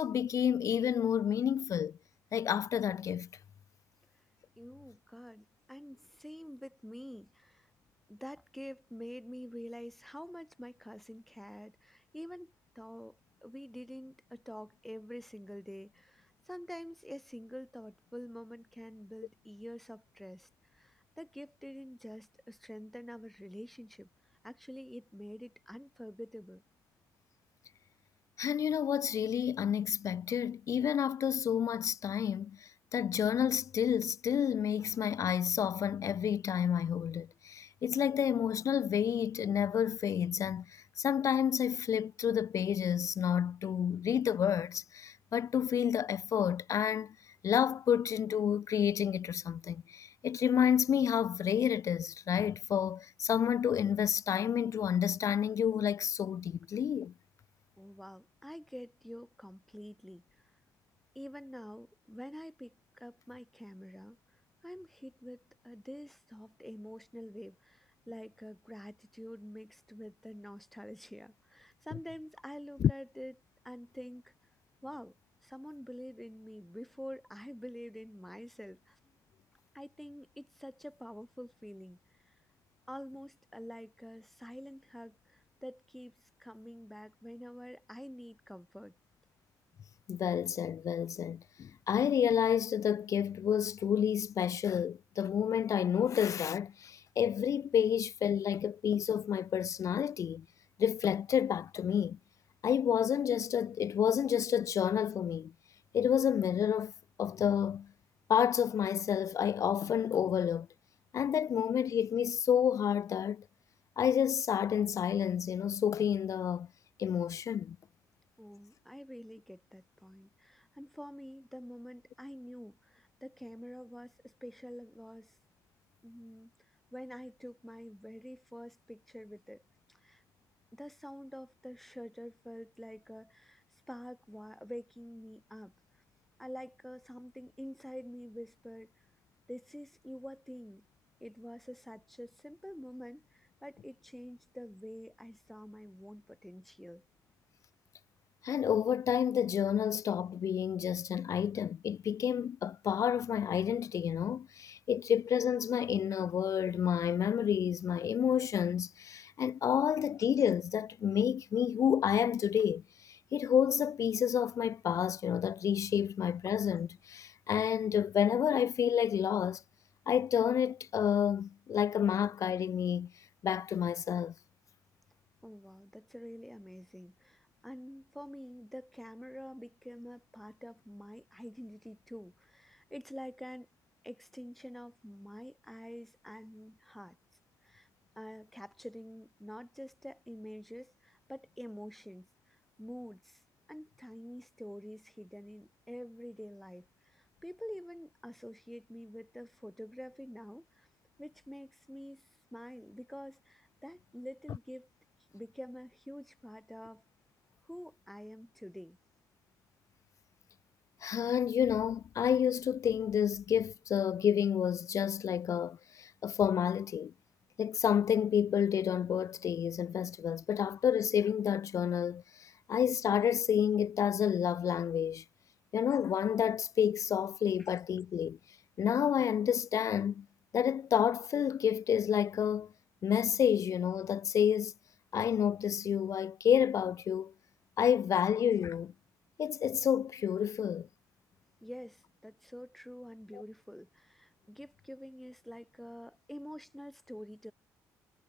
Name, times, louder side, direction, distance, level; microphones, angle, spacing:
voice 1, 0.0-2.0 2.3-3.3 28.4-47.1 47.4-57.1 72.8-72.9 90.1-100.5 100.8-102.2 102.6-105.5 105.9-106.9 107.2-107.9 108.3-110.7 111.1-113.4 114.0-116.7 117.0-117.8 148.4-169.6 170.1-173.1 173.4-174.3 211.0-217.1 217.6-225.2 225.7-228.4 228.8-230.3 230.5-232.7 233.0-234.7 235.1-237.3 237.8-238.9 239.4-240.9, left 8 dB, 45° left, 0.3 m, -30 dB
voice 2, 4.6-7.7 8.1-24.1 24.4-26.6 57.8-60.2 61.1-64.2 64.6-73.3 73.6-74.3 74.8-75.1 75.4-79.1 79.7-82.0 82.2-82.3 82.9-89.0 118.4-125.4 126.0-126.5 126.9-129.6 129.9-130.2 130.7-135.7 136.4-138.9 139.5-140.8 141.2-147.0 175.4-183.7 184.0-187.2 187.6-187.9 188.2-193.4 193.7-200.9 201.2-204.9 205.3-207.0 207.6-209.0 227.6-227.7 241.6-247.5, equal, ahead, 2.4 m, -47 dB
supercardioid pair, 75°, 7 cm